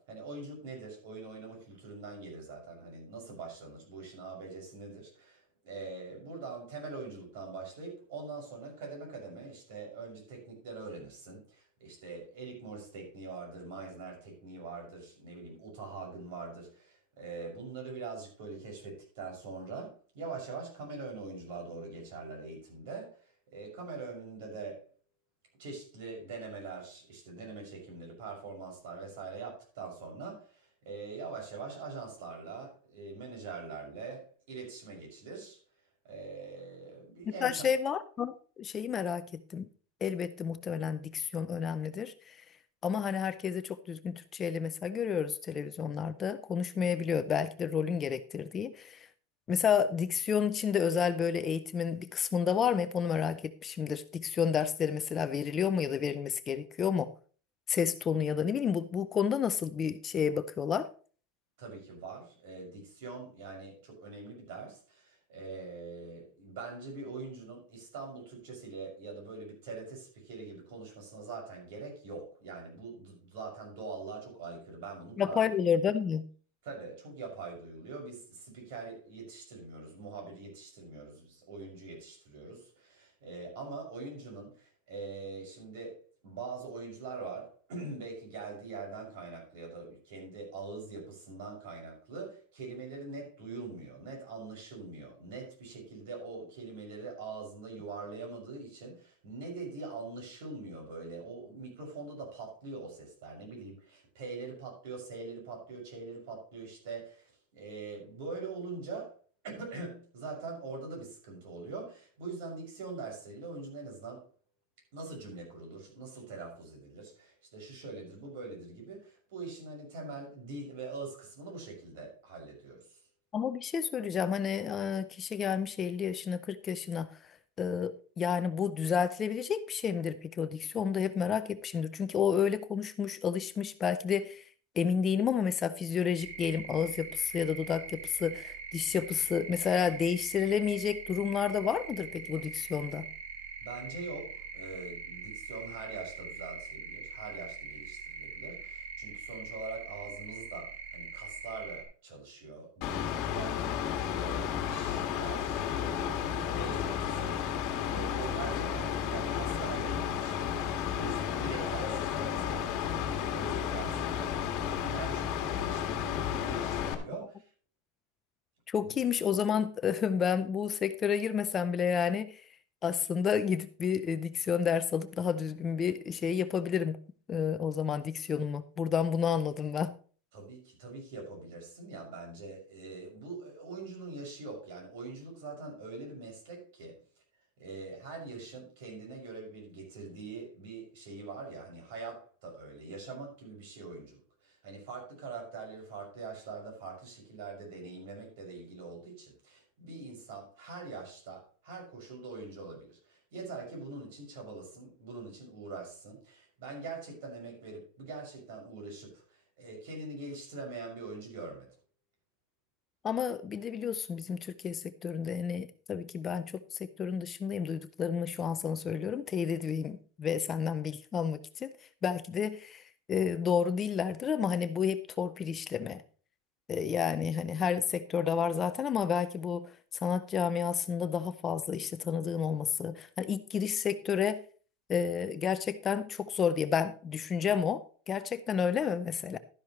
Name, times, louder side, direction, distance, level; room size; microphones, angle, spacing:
voice 1, 0.0-24.8 25.6-35.6 36.0-37.7 61.6-75.4 76.6-86.0 86.2-109.2 109.4-114.3 114.9-123.0 143.6-157.5 157.8-167.5 180.3-187.0 187.6-211.7, right 4 dB, 65° right, 6.5 m, -43 dB
voice 2, 37.2-39.7 40.0-42.4 42.8-49.1 49.5-57.1 57.7-60.9 75.2-76.2 123.3-127.1 127.6-134.4 134.8-143.1 168.7-172.4 172.8-177.0 177.3-179.9 213.0-221.7 222.0-222.8 223.1-226.0 226.7-229.7 230.0-234.4 234.9-239.4, left 7 dB, 20° left, 0.5 m, -31 dB
sound 1, 136.2-151.8, right 6 dB, 85° right, 4.3 m, -43 dB
Mechanical fan, 152.8-166.9, left 9 dB, 45° left, 1.9 m, -32 dB
12.0 x 10.5 x 3.2 m
supercardioid pair, 165°, 0 cm